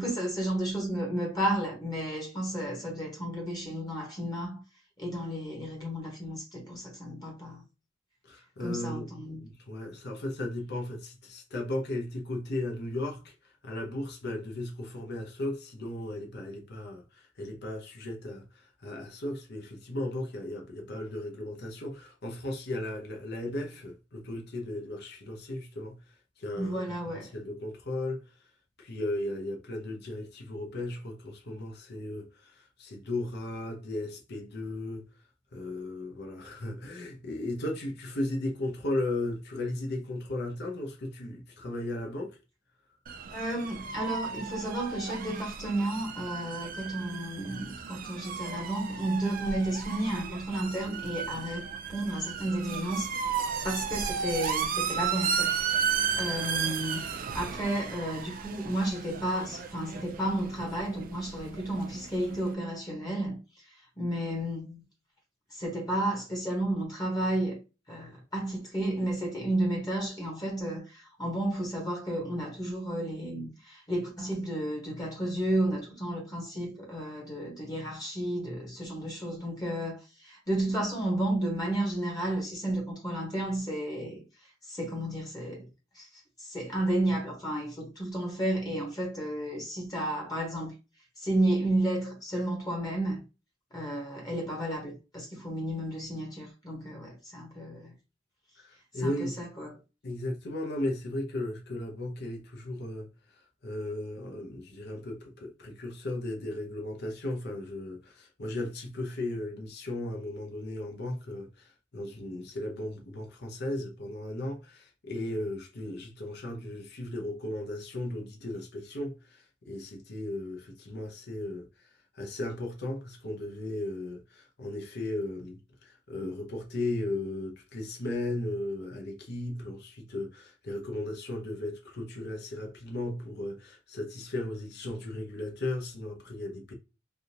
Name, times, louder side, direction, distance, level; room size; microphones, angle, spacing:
voice 1, 0.0-4.6 5.0-7.6 8.6-9.4 26.6-27.3 43.3-55.5 55.8-55.9 56.2-57.0 57.3-63.4 64.0-64.8 65.5-67.6 67.9-84.2 84.6-85.7 85.9-90.7 91.2-93.2 93.7-97.9 99.0-99.7, right 1 dB, 20° left, 1.1 m, -32 dB
voice 2, 8.2-13.3 13.6-26.0 26.4-26.8 27.1-28.2 28.8-35.1 35.5-42.4 98.6-99.4 100.0-103.1 103.6-121.7 122.2-136.7, left 1 dB, 60° left, 0.8 m, -36 dB
sound 1, 43.1-62.5, right 7 dB, 45° right, 0.4 m, -34 dB
3.5 x 2.4 x 2.8 m
head